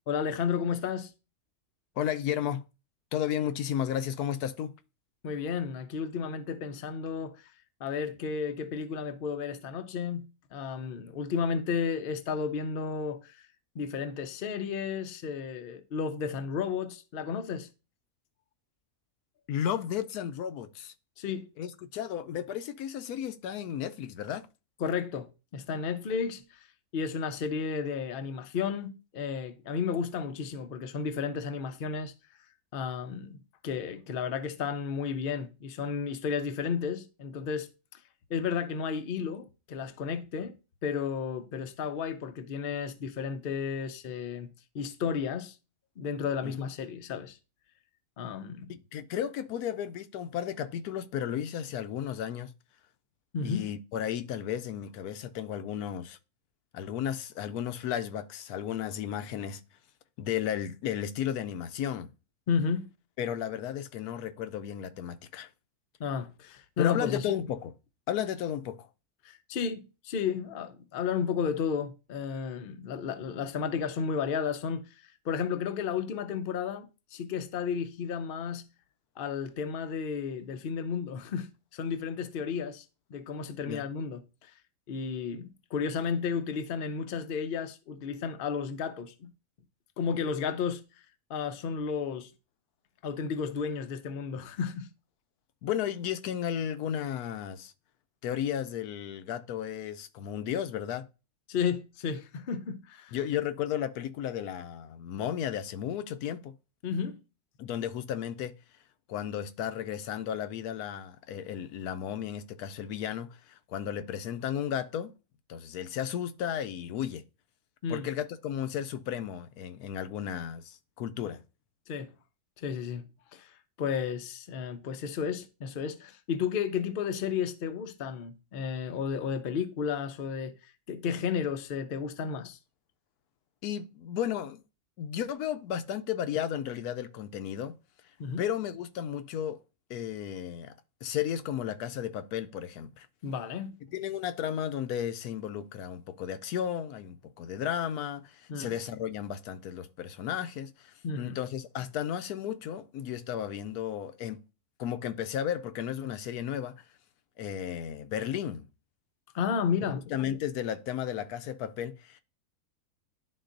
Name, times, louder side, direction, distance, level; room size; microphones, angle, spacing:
voice 1, 0.1-1.1 5.2-7.5 7.8-13.4 13.7-17.7 21.2-21.5 24.8-26.4 26.9-32.1 32.7-33.4 33.6-38.0 38.3-45.6 46.0-47.4 48.2-48.7 53.3-53.7 62.5-62.9 66.0-67.2 69.2-74.9 75.2-78.7 79.2-82.8 83.1-84.2 84.9-89.3 90.0-90.8 91.3-92.3 93.0-94.9 101.5-103.2 106.8-107.2 117.8-118.1 121.9-122.1 122.6-123.5 123.8-132.6 138.2-138.4 143.2-143.8 148.5-148.7 151.0-151.4 159.3-160.0, left 6 dB, 55° left, 0.6 m, -33 dB
voice 2, 2.0-2.6 3.1-4.7 19.5-20.9 21.6-24.5 46.4-46.7 48.7-52.5 53.4-56.2 56.7-59.6 60.2-62.1 63.2-65.5 66.8-67.7 68.1-68.9 83.7-83.8 95.6-97.7 98.2-101.1 103.1-106.5 107.6-108.6 109.1-115.1 115.5-117.2 117.9-121.4 133.6-134.6 135.0-137.8 138.4-139.6 139.9-140.7 141.0-143.1 143.9-154.4 154.8-156.8 157.4-158.7 160.1-162.2, left 10 dB, 80° left, 1.1 m, -34 dB
11.0 x 3.9 x 2.5 m
omnidirectional pair, 1.6 m